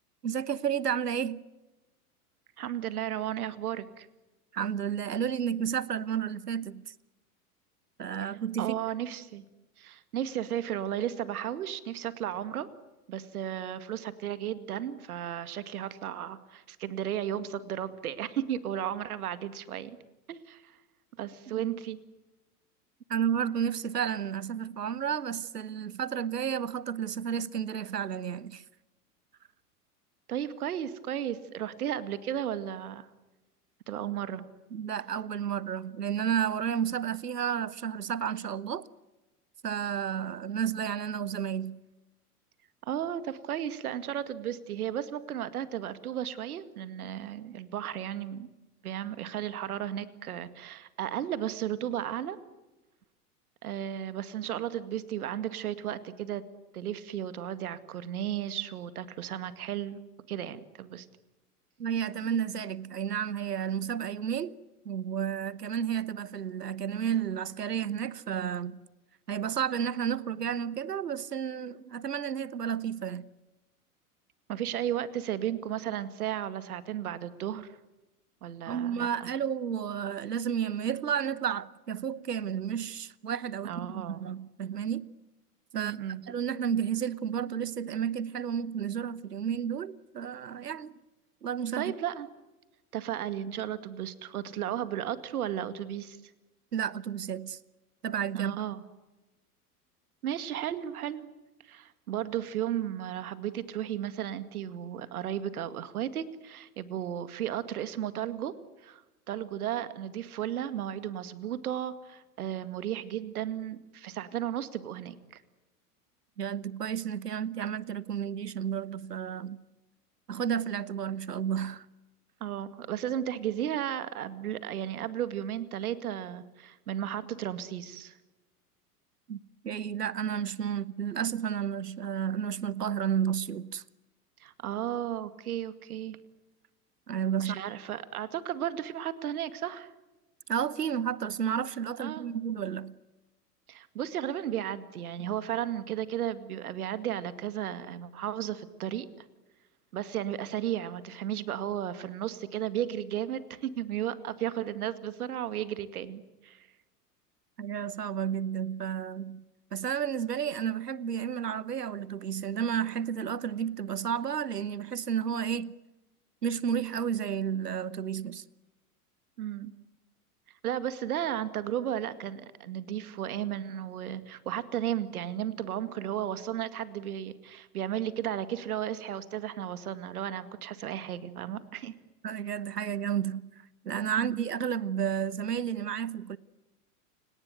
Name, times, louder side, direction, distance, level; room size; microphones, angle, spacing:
voice 1, 0.2-1.4 4.5-6.9 8.0-8.7 21.5-21.7 23.1-28.6 34.7-38.9 39.6-41.8 61.8-64.6 64.8-68.8 69.3-73.3 78.7-85.1 85.7-85.9 86.3-90.9 91.4-91.9 96.7-97.6 98.0-98.6 116.4-119.6 120.3-121.9 129.3-133.8 137.1-137.6 140.5-142.9 157.6-159.4 159.7-165.8 166.4-168.4 182.2-183.5 183.8-186.4, right 8 dB, 85° right, 1.2 m, -32 dB
voice 2, 2.6-4.1 8.6-9.4 9.8-12.7 13.1-20.0 20.3-20.8 21.2-22.0 30.3-33.1 33.9-34.4 42.8-48.5 48.8-52.4 53.6-56.4 56.7-60.0 60.3-61.1 74.5-77.8 78.4-79.3 83.6-84.2 85.7-86.2 91.8-92.3 92.9-96.2 98.3-98.8 100.2-101.3 101.6-108.5 108.8-115.4 122.4-128.2 134.4-136.2 137.4-139.9 142.0-142.3 143.7-149.1 149.9-156.7 169.4-169.7 170.6-181.9 184.2-184.4, right 11 dB, 70° right, 2.2 m, -34 dB
29.5 x 18.5 x 9.3 m
figure-of-eight pair, 95°, 46 cm